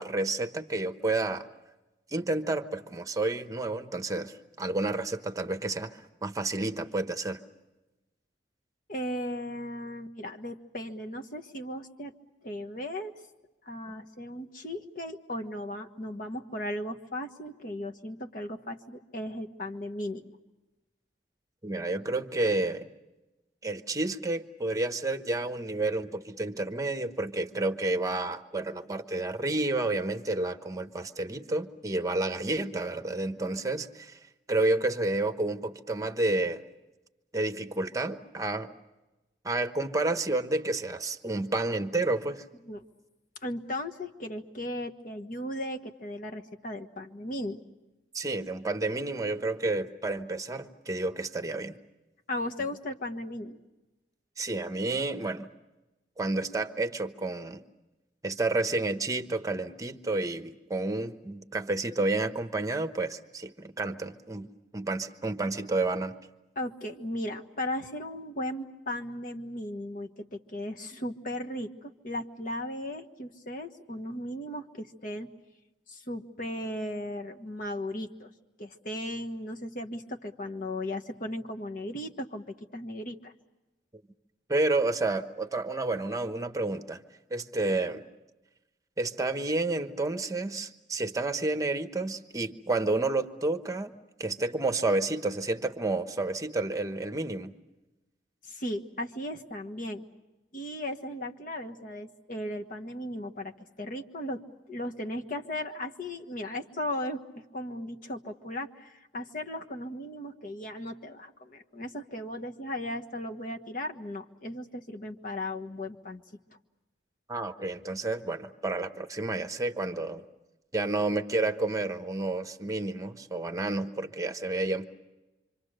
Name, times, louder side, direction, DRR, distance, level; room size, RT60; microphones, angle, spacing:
voice 1, 0.0-1.5 2.1-7.4 21.6-22.9 23.6-34.2 34.5-36.6 37.3-38.7 39.4-42.4 48.1-51.8 54.4-55.5 56.2-57.6 58.2-64.5 64.7-66.2 84.5-87.0 87.3-88.0 89.0-93.9 94.2-97.5 117.3-120.2 120.7-124.9, right 2 dB, 20° right, 9 dB, 1.0 m, -30 dB
voice 2, 8.9-12.1 12.4-13.1 13.6-20.3 42.6-42.8 43.4-47.6 52.3-53.6 66.5-75.3 75.9-78.3 78.6-83.3 98.4-100.0 100.5-116.2, left 1 dB, 50° left, 4 dB, 1.4 m, -36 dB
26.5 x 26.0 x 6.6 m, 1.0 s
head